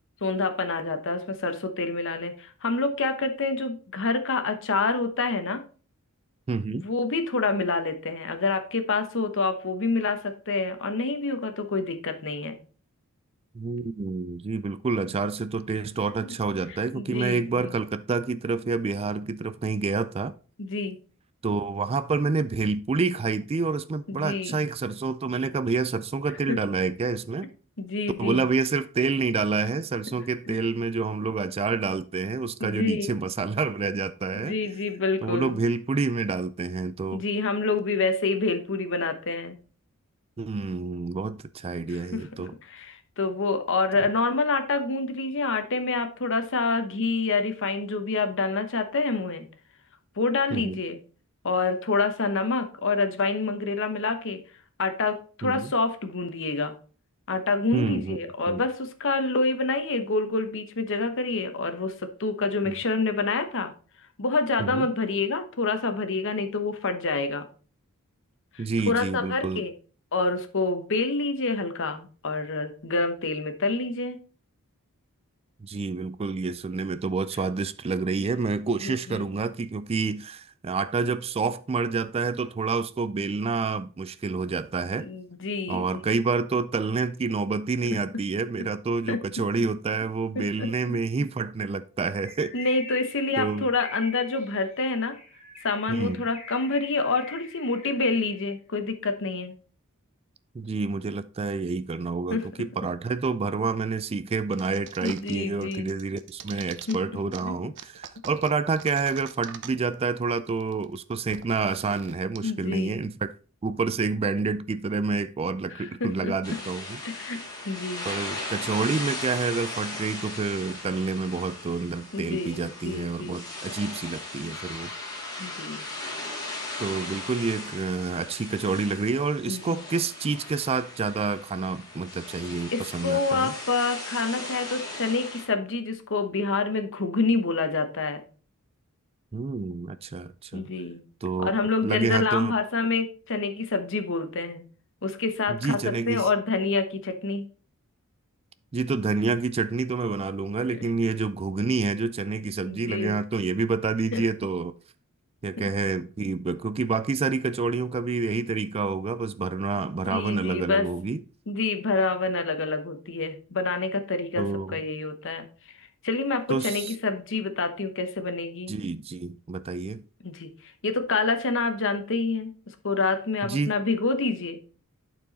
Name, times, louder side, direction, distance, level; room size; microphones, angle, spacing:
voice 1, 0.2-5.6 6.7-12.6 16.9-17.7 20.6-21.0 24.1-24.6 26.5-26.6 27.8-28.5 32.6-33.1 34.3-35.6 37.1-39.6 41.9-42.2 42.7-49.5 50.2-51.0 51.4-54.4 54.8-56.7 57.3-63.7 64.2-67.5 68.5-69.7 70.1-74.2 78.8-79.2 85.0-85.9 89.1-89.2 90.6-91.0 92.5-95.1 95.6-99.5 102.3-102.5 105.0-105.9 106.9-107.0 107.4-107.6 112.4-113.0 115.7-116.3 117.0-118.1 122.1-123.4 125.4-125.8 129.5-129.8 132.7-138.2 140.5-141.0 141.4-144.6 145.0-145.8 146.1-147.5 152.6-153.2 154.1-154.2 160.0-160.9 161.5-165.4 166.0-168.7 170.2-170.5 170.8-172.5 172.8-174.6, left 3 dB, 60° left, 1.0 m, -27 dB
voice 2, 6.5-6.8 13.5-20.3 21.4-27.5 28.2-34.6 35.2-37.2 40.4-42.5 50.5-50.8 55.4-55.7 57.7-58.6 62.6-62.7 64.6-64.9 68.6-69.6 75.6-85.1 85.7-92.5 93.4-93.7 95.9-96.2 100.5-113.4 113.6-117.0 118.1-124.9 126.8-133.5 139.3-140.7 141.2-142.5 145.5-146.3 148.7-154.7 155.4-161.2 164.4-164.8 166.5-166.9 168.7-170.0 173.4-173.7, right 4 dB, 25° right, 0.3 m, -28 dB
Bird, 92.1-98.4, left 3 dB, 35° left, 2.1 m, -45 dB
sound 1, 104.5-105.3 105.6-107.0 107.3-107.4 107.7-109.9 110.2-110.3 110.5-112.4, right 8 dB, 55° right, 0.7 m, -43 dB
sound 2, 116.4-135.4, left 2 dB, 20° left, 2.5 m, -38 dB
11.0 x 4.6 x 4.0 m
head